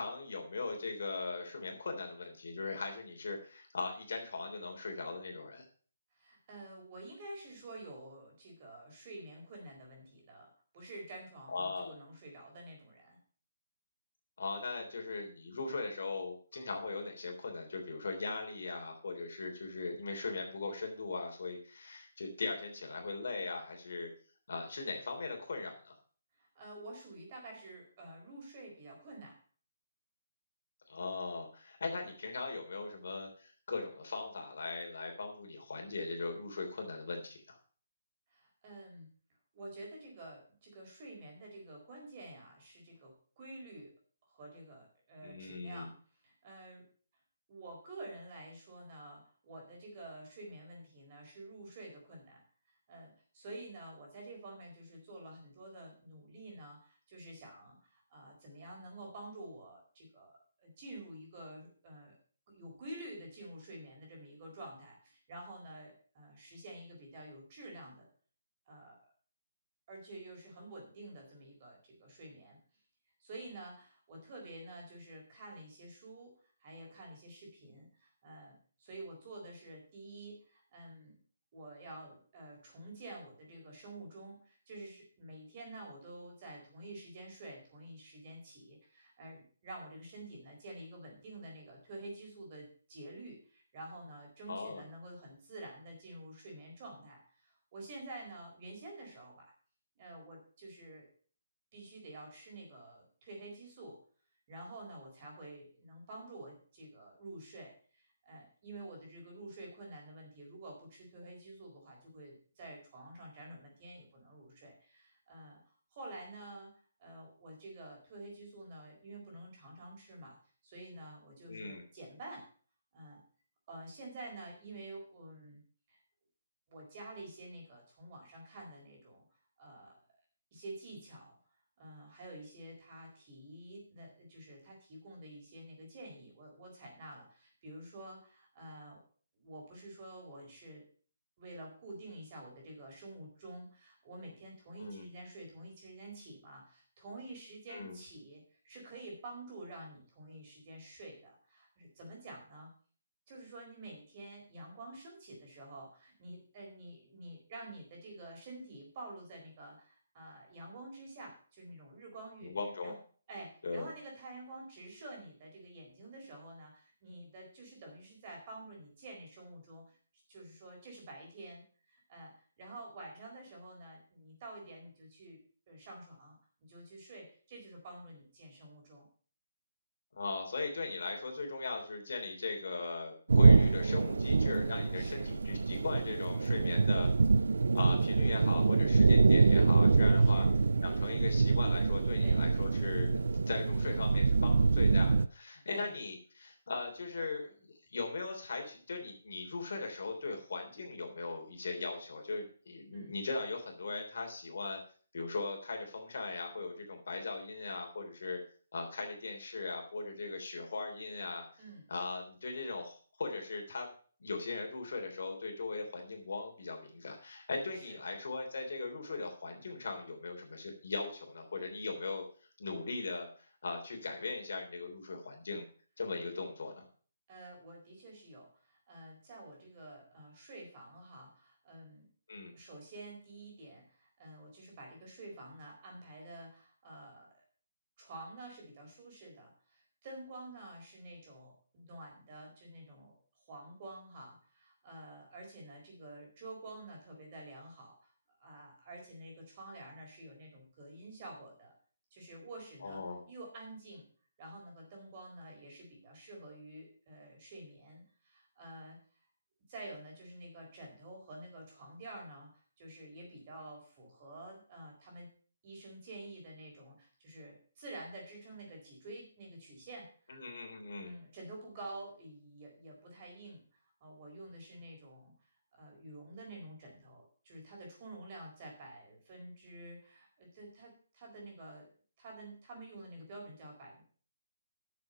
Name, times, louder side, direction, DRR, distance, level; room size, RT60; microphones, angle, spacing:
voice 1, 0.0-5.6 11.5-12.0 14.4-24.1 24.5-25.9 30.9-37.6 45.2-45.9 94.5-94.8 121.5-121.8 144.8-145.1 147.7-148.0 162.4-162.9 163.6-163.9 180.1-187.1 187.7-190.5 190.8-197.6 197.9-204.8 205.1-208.4 208.7-211.4 211.9-213.9 214.2-222.2 222.6-225.6 226.0-226.8 232.3-232.5 252.8-253.2 270.3-271.1, left 3 dB, 60° left, 3 dB, 3.3 m, -39 dB
voice 2, 6.1-13.2 16.5-16.7 26.4-29.4 38.3-39.1 39.5-43.9 44.2-45.9 46.2-46.9 47.5-52.4 52.9-62.2 62.5-68.1 68.7-69.0 69.9-72.6 73.2-76.3 76.6-81.2 81.5-99.5 100.0-101.1 101.7-104.0 104.5-115.6 115.9-116.7 117.0-120.4 120.6-122.4 122.9-123.2 123.7-125.6 125.9-126.0 126.7-129.2 129.6-130.0 130.5-131.3 131.8-139.0 139.3-140.8 141.4-152.7 153.3-162.6 162.8-162.9 163.3-170.0 170.3-175.4 175.7-179.1 184.9-185.3 190.2-190.5 192.2-192.4 195.6-196.0 202.9-203.1 211.6-211.9 217.7-218.0 227.3-232.1 232.5-237.3 238.0-248.1 248.4-251.7 252.1-254.1 254.4-259.0 259.7-265.3 265.6-270.4 271.0-273.6 274.0-275.3 275.7-281.9 282.2-284.2, right 1 dB, 30° right, -1 dB, 4.3 m, -49 dB
sound 1, 183.3-195.3, right 4 dB, 85° right, 0.4 m, -25 dB
9.5 x 7.0 x 6.7 m, 0.43 s
hypercardioid pair, 170°, 0 cm